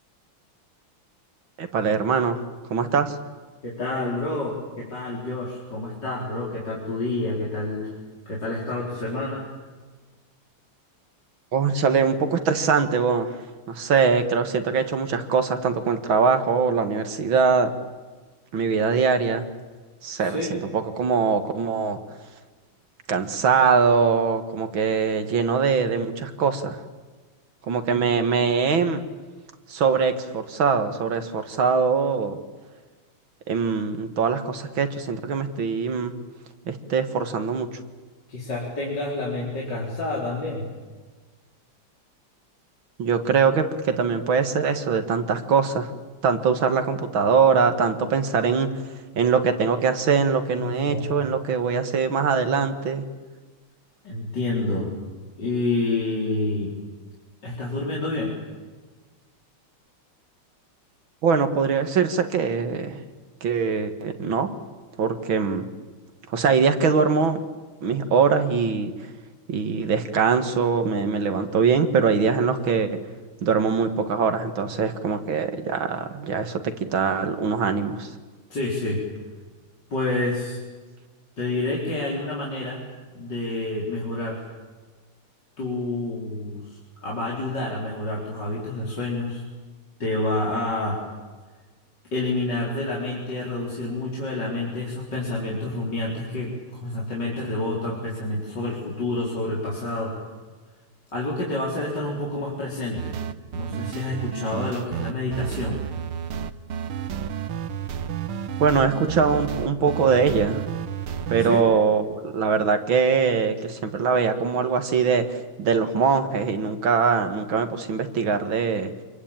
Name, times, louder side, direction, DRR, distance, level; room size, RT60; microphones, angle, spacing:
voice 1, 1.6-2.4 2.7-3.2 11.5-13.3 13.7-17.7 18.5-19.4 20.0-22.0 23.1-26.8 27.7-29.0 29.7-32.4 33.5-36.1 36.7-37.7 43.0-45.9 46.2-48.7 49.2-53.0 61.2-63.0 63.4-64.5 65.0-65.6 66.3-67.4 67.8-68.9 69.5-73.0 73.4-78.1 108.6-110.6 111.3-118.9, right 5 dB, 65° right, 9 dB, 2.4 m, -22 dB
voice 2, 3.6-7.9 8.3-9.4 20.2-20.5 27.8-28.0 38.3-40.7 50.5-51.1 54.0-54.9 55.4-56.7 57.4-58.3 78.5-79.0 79.9-80.6 81.4-82.8 83.1-84.4 85.6-86.8 87.0-89.4 90.0-91.0 92.1-100.1 101.1-103.2 103.5-105.8 111.4-111.6, left 2 dB, 50° left, -4 dB, 5.0 m, -28 dB
sound 1, 103.0-111.6, right 8 dB, 80° right, 2.0 m, -31 dB
28.0 x 22.5 x 8.9 m, 1.4 s
omnidirectional pair, 2.4 m